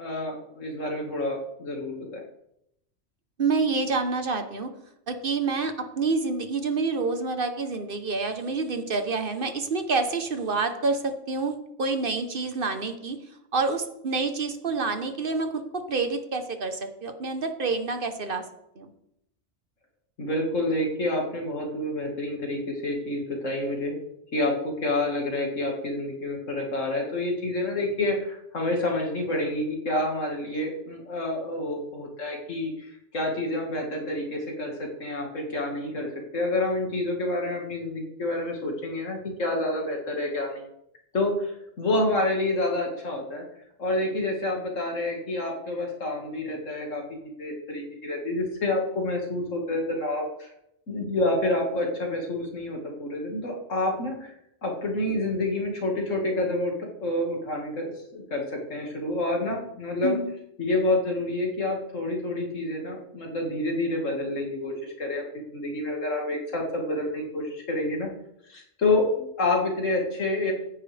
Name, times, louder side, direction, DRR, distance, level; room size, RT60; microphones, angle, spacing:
voice 1, 0.0-2.2 20.2-24.0 24.3-36.1 36.3-40.6 41.1-43.4 43.8-47.0 47.4-50.5 50.9-54.3 54.6-56.7 57.0-60.2 60.6-68.1 68.5-70.5, left 2 dB, 75° left, 0 dB, 2.4 m, -28 dB
voice 2, 3.4-4.7 5.1-13.2 13.5-18.4 18.8-18.9 60.0-60.3, right 4 dB, 45° right, 7 dB, 1.2 m, -28 dB
14.5 x 9.2 x 3.4 m, 0.80 s
omnidirectional pair, 1.3 m